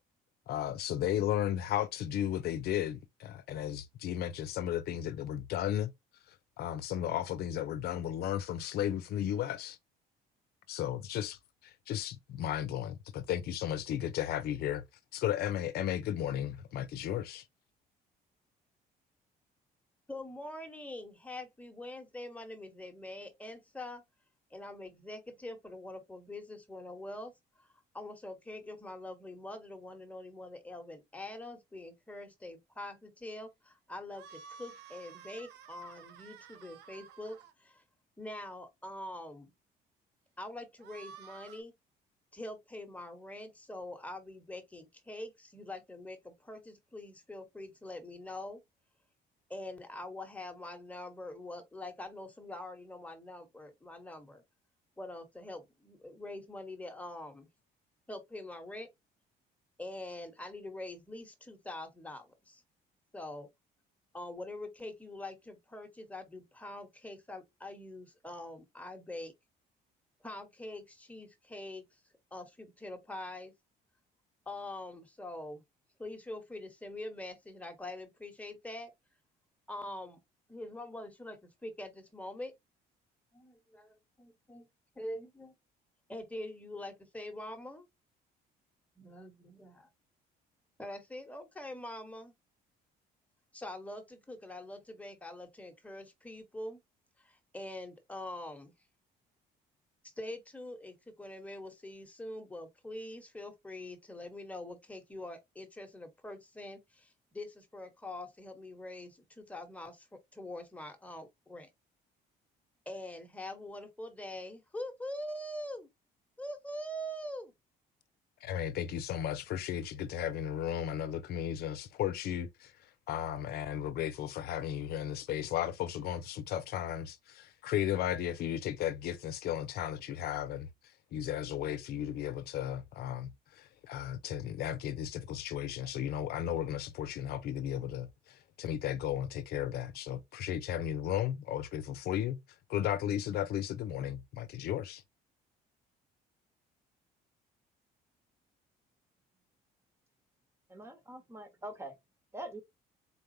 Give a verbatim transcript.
Uh, so they learned how to do what they did. Uh, and as Dee mentioned, some of the things that, that were done, um, some of the awful things that were done were learned from slavery from the U S. So it's just just mind blowing. But thank you so much, Dee. Good to have you here. Let's go to M A. M A, good morning. Mike is yours. Good morning. Happy Wednesday. My name is Aimee Ensa, and I'm executive for the Wonderful Business Winner Wells. I'm also a caregiver for my lovely mother, the one and only mother, Elvin Adams. Be encouraged, stay positive. I love to cook and bake on YouTube and Facebook. Now, um, I would like to raise money to help pay my rent, so I'll be baking cakes. If you'd like to make a purchase, please feel free to let me know. And I will have my number. Well, like I know some of y'all already know my number, my number, but um, to help raise money to um help pay my rent, and I need to raise at least two thousand dollars. So, um, whatever cake you would like to purchase, I do pound cakes. I I use um I bake pound cakes, cheesecakes, uh, sweet potato pies. Um, so please feel free to send me a message, and I gladly appreciate that. Um, here's my mother. She'd like to speak at this moment. And then you like to say, Mama? Love you, God. That's it? Okay, Mama. So I love to cook and I love to bake. I love to encourage people. And um, stay tuned and Cook What I Made. We'll see you soon. But please feel free to let me know what cake you are interested in purchasing. This is for a cause to help me raise two thousand dollars towards my um rent. And have a wonderful day. Hoo-hoo! Hoo-hoo! All right, thank you so much. Appreciate you. Good to have you in the room. I know the community is going to support you. Um, and we're grateful for having you here in the space. A lot of folks are going through some tough times. Creative idea for you to take that gift and skill and talent that you have and use it as a way for you to be able to um, uh, to navigate this difficult situation. So, you know, I know we're going to support you and help you to be able to to meet that goal and take care of that. So appreciate you having you in the room. Always grateful for you. Go to Doctor Lisa. Doctor Lisa, good morning. Mike is yours. Am I off mic? Okay. That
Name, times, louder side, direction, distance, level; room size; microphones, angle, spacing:
voice 1, 0.5-5.9 6.3-9.8 10.7-14.8 15.1-17.4 118.4-122.7 123.1-130.7 131.1-142.4 142.7-145.0, left 11 dB, 70° left, 0.7 m, -35 dB
voice 2, 20.1-24.0 24.5-27.7 27.9-37.8 38.2-39.5 40.4-41.7 42.3-48.6 49.5-54.4 55.0-57.5 58.1-58.9 59.8-62.6 63.1-63.5 64.1-69.3 70.2-71.8 72.3-73.5 74.5-75.6 76.0-78.9 79.7-80.2 80.5-82.5 83.3-84.7 85.0-85.5 86.1-87.9 89.0-89.9 90.8-92.3 93.5-96.8 97.2-98.7 100.0-111.7 112.9-115.9 116.4-117.5, left 1 dB, 10° left, 1.2 m, -44 dB
sound 1, 34.1-37.5 40.8-41.6, right 7 dB, 85° right, 0.9 m, -52 dB
voice 3, 150.7-151.9 152.3-152.6, right 1 dB, 15° right, 1.1 m, -44 dB
4.2 x 3.4 x 2.7 m
cardioid pair, 110°, 17 cm